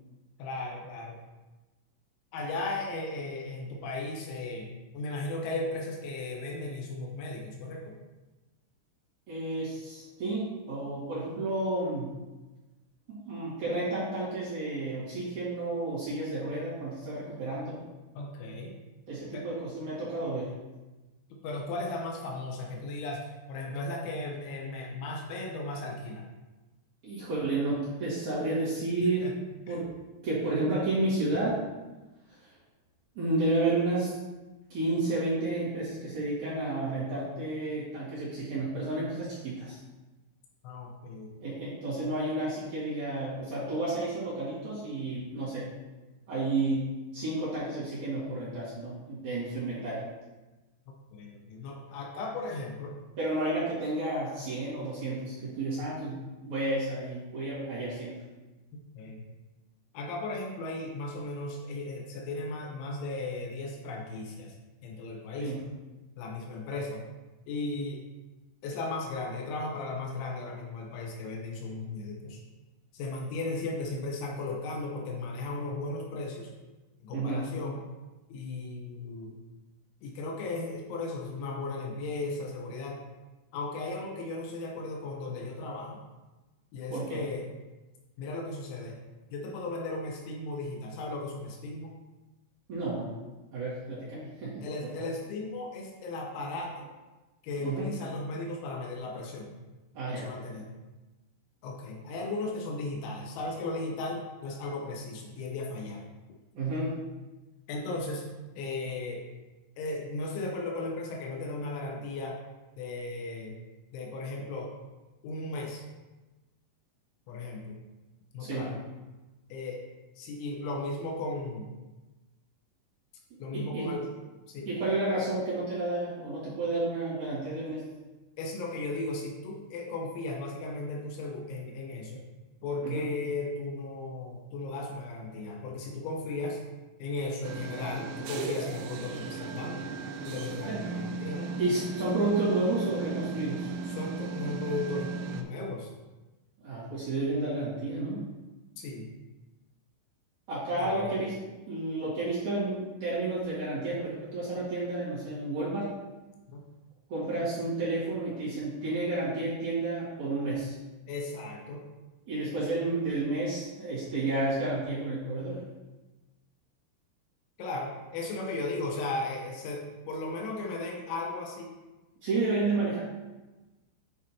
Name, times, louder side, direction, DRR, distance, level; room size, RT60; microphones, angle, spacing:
voice 1, 0.4-1.2 2.3-8.0 18.1-18.8 19.3-19.4 21.3-23.2 23.5-26.2 29.2-29.3 29.7-29.8 40.6-41.3 51.1-52.9 58.9-59.2 59.9-64.5 64.8-65.5 66.2-67.1 67.5-68.0 68.6-72.4 72.9-76.5 77.0-77.8 78.3-79.4 80.0-83.0 83.5-86.0 86.7-87.5 88.2-89.0 89.3-91.9 94.6-96.9 97.4-99.5 100.1-100.7 101.6-106.0 107.7-108.2 108.6-109.2 109.8-112.4 112.8-113.6 113.9-114.7 115.2-115.8 117.3-117.8 118.3-118.8 119.5-119.8 120.2-121.7 123.4-124.0 124.5-124.7 128.4-132.2 132.6-136.6 137.0-139.9 140.2-141.5 143.9-145.9 148.8-149.1 150.8-151.2 156.5-156.6 161.1-161.8 167.6-171.7, left 2 dB, 80° left, -1 dB, 3.2 m, -36 dB
voice 2, 9.3-12.1 13.1-17.8 19.1-20.5 27.0-29.3 29.7-29.9 30.2-31.6 32.3-32.5 33.1-34.2 34.7-39.8 41.4-45.7 46.3-50.0 53.2-58.1 65.4-65.6 77.1-77.5 86.9-87.2 92.7-93.2 93.5-94.6 95.0-95.1 97.6-98.0 99.9-100.3 106.5-107.0 118.4-118.7 123.5-123.9 124.6-127.9 132.8-133.1 140.7-140.8 141.6-143.7 146.6-148.3 150.5-151.4 151.7-155.9 157.1-160.8 162.3-165.6 172.2-173.0, right 2 dB, 50° right, -11 dB, 2.6 m, -31 dB
sound 1, 137.4-145.4, right 4 dB, 80° right, 2.7 m, -36 dB
9.4 x 4.9 x 2.9 m, 1.1 s
omnidirectional pair, 5.6 m